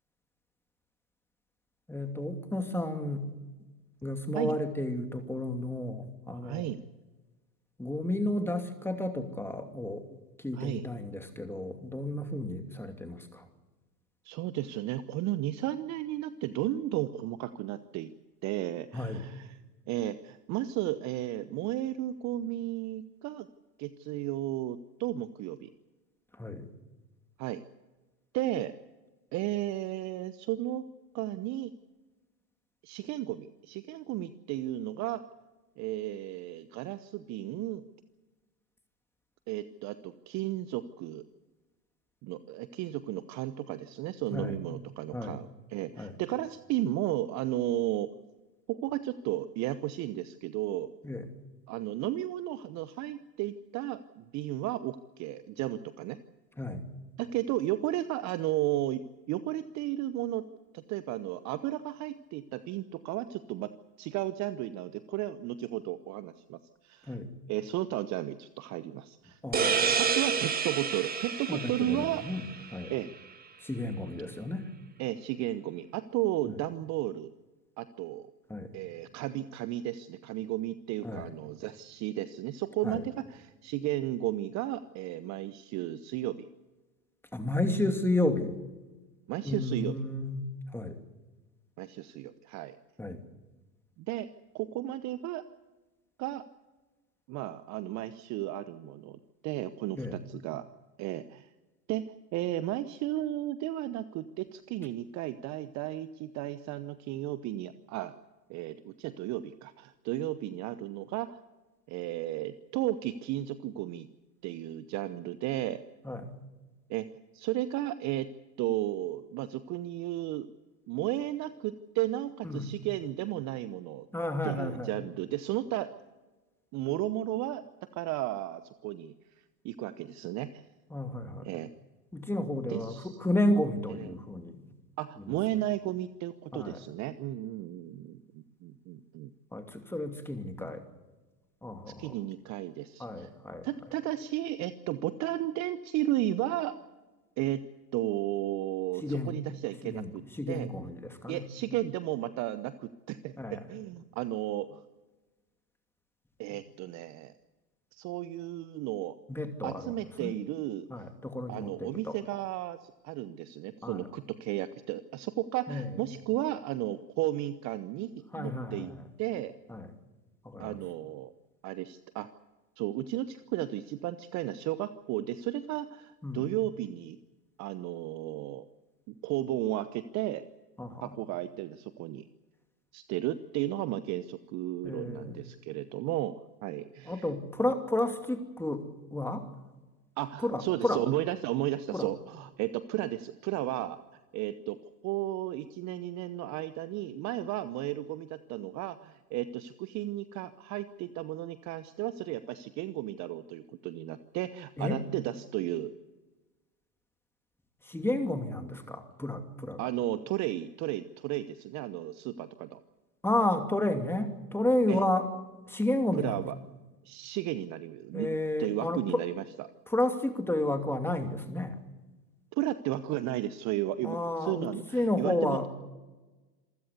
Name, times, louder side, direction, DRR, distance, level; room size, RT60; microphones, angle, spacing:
voice 1, 1.9-3.3 4.0-6.7 7.8-10.0 10.4-13.4 18.9-19.2 26.4-26.7 44.3-44.6 45.1-45.4 46.0-46.2 51.0-51.2 56.6-56.8 67.1-67.3 69.4-70.0 71.5-72.9 73.6-74.7 78.5-78.8 81.0-81.3 82.8-83.0 87.3-88.5 89.4-90.5 90.7-91.0 93.0-93.2 99.9-100.1 116.0-116.3 122.4-122.7 124.1-124.9 130.9-131.5 132.1-134.6 135.2-135.3 136.5-136.8 139.5-140.9 141.6-142.2 143.0-143.7 149.0-149.4 149.8-150.1 150.4-151.4 153.4-153.6 159.3-159.9 160.2-160.3 160.9-162.1 163.8-164.0 165.7-165.9 168.3-168.9 169.7-169.9 170.4-170.8 176.2-176.4 180.8-181.0 184.8-185.5 187.0-189.5 190.4-191.0 191.9-192.1 204.8-205.0 207.8-209.9 213.2-215.3 215.7-216.3 218.1-219.2 219.9-221.8 224.0-225.7, left 1 dB, 5° left, 6 dB, 2.7 m, -32 dB
voice 2, 6.3-6.8 10.5-10.9 14.2-18.1 18.4-19.6 19.9-23.5 23.8-25.7 27.4-27.6 28.3-28.7 29.3-30.9 31.1-31.7 32.8-35.2 35.8-37.8 39.5-41.2 42.2-48.1 48.7-50.9 51.7-56.2 57.2-59.0 59.3-60.5 60.7-63.7 64.0-66.6 66.8-67.2 67.5-69.4 70.0-72.2 72.9-73.1 75.0-77.3 77.8-78.3 78.7-86.5 89.3-89.9 91.8-92.8 94.1-94.3 94.5-95.4 96.2-96.4 97.3-100.6 101.0-101.5 101.9-108.1 108.5-111.4 111.9-114.1 114.4-115.8 116.9-117.1 117.3-118.3 118.6-120.5 120.9-124.1 124.4-125.9 126.7-127.6 127.9-129.1 129.6-130.6 131.4-131.7 132.7-133.2 133.9-134.2 135.0-139.3 141.9-143.3 143.6-146.7 147.4-147.6 147.9-150.7 151.3-154.8 156.4-157.3 157.9-159.1 159.6-160.9 161.5-168.9 169.2-169.5 170.6-171.3 171.6-172.3 172.8-177.2 177.6-178.7 179.1-180.4 181.0-182.2 182.9-187.3 190.2-194.0 194.3-205.9 209.8-212.8 214.9-215.0 216.2-216.6 217.0-218.3 218.6-219.7 222.5-225.7, right 14 dB, 35° right, 14 dB, 0.9 m, -34 dB
sound 1, 69.5-73.0, right 6 dB, 20° right, 1.6 m, -29 dB
27.0 x 15.0 x 8.2 m, 1.2 s
hypercardioid pair, 95°, 50 cm